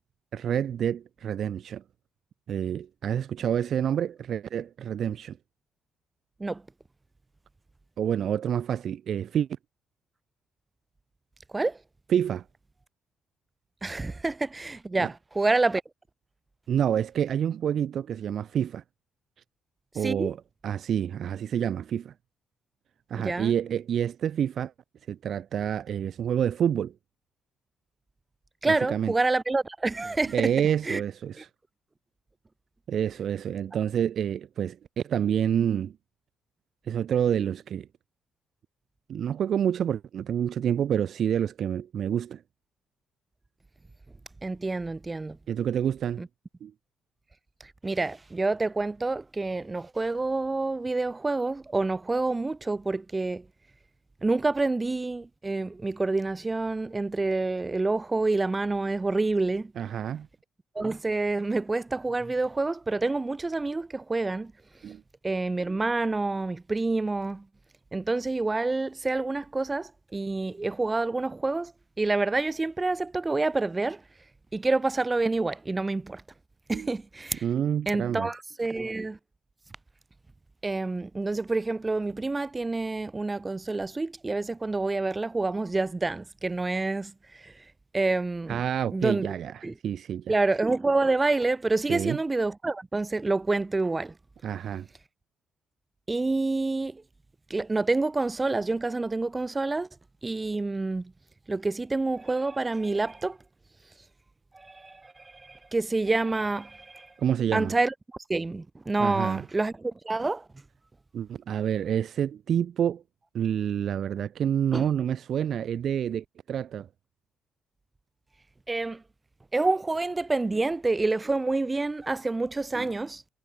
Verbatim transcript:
Red Dead Redemption. Eh, ¿has escuchado ese nombre? Red Dead Redemption. Nope. O bueno, otro más fácil. eh, FIFA. ¿Cuál? FIFA. Ya, jugar a la pelota. No, es que hay un jueguito que se llama FIFA. Sí, O así, así se llama, FIFA. Ajá, y, ya. e- y este FIFA se trata, eh, es un juego de fútbol, Claro, jugar básicamente. a la pelota. Eso, eso, eso, eso, eso. Entonces, eh, pues eh, también es otro de los que no juego mucho porque no tengo mucho tiempo, pero sí de los que me, me gustan. Entiendo, entiendo. ¿Y tú qué te Mm, gustan? Mira, yo te cuento que no juego videojuegos o no juego mucho porque nunca aprendí, eh, mi coordinación entre el ojo y la mano es horrible. Ajá, Entonces me cuesta jugar videojuegos, pero tengo muchos amigos que juegan, eh, mi hermano, mis primos. Entonces igual sé algunas cosas y he jugado algunos juegos y la verdad yo siempre acepto que voy a perder y quiero pasarlo bien igual y no me importa. mm, caramba. Entonces, em, entonces, por ejemplo, mi prima tiene una consola Switch y a veces cuando voy a verla jugamos Just Dance, que no es, em, Ah, ok, don- ya, ya, sí, sí, ya. claro, es un juego de baile, pero sigue siendo Sí, un videojuego, entonces lo cuento igual. ajá, Y cla- no tengo consolas, yo en casa no tengo consolas y mm, lo que sí tengo un juego para mi laptop que se llama ¿cómo se llama? Untitled Goose Game. ¿No Ajá. lo has escuchado? Mm, A ver, ese tipo, la verdad que no, no me suena. ¿Es de, de qué trata? Em, es un juego independiente y le fue muy bien hace muchos años.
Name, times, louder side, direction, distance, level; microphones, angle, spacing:
voice 1, 0.3-1.8 2.5-5.4 8.0-9.5 12.1-12.4 15.0-15.1 16.7-18.8 19.9-20.4 20.6-22.1 23.1-24.7 25.1-26.9 28.7-29.1 30.3-31.5 32.9-36.0 36.9-37.9 39.1-42.4 45.5-46.2 46.6-46.7 59.8-60.3 64.8-65.0 76.7-76.9 77.4-78.3 88.5-90.4 91.9-92.2 94.4-94.9 107.2-107.7 109.0-109.4 111.1-113.0 113.3-116.9 122.8-122.9, right 9 dB, 60° right, 0.3 m, -28 dB
voice 2, 13.8-15.8 20.0-20.3 23.2-23.5 28.6-30.5 30.8-31.0 44.4-45.4 46.2-46.3 47.6-53.4 54.2-59.7 60.7-64.5 65.2-67.5 67.9-71.7 72.0-74.0 74.5-76.2 76.7-77.4 77.9-79.2 80.6-87.6 87.9-88.6 88.9-89.3 89.6-89.7 90.3-94.1 96.1-97.0 97.5-99.9 100.2-101.1 101.5-103.4 104.5-107.1 107.5-107.9 108.3-110.4 114.7-114.9 118.7-119.0 119.5-123.2, right 3 dB, 20° right, 1.4 m, -28 dB
cardioid pair, 90°, 0 cm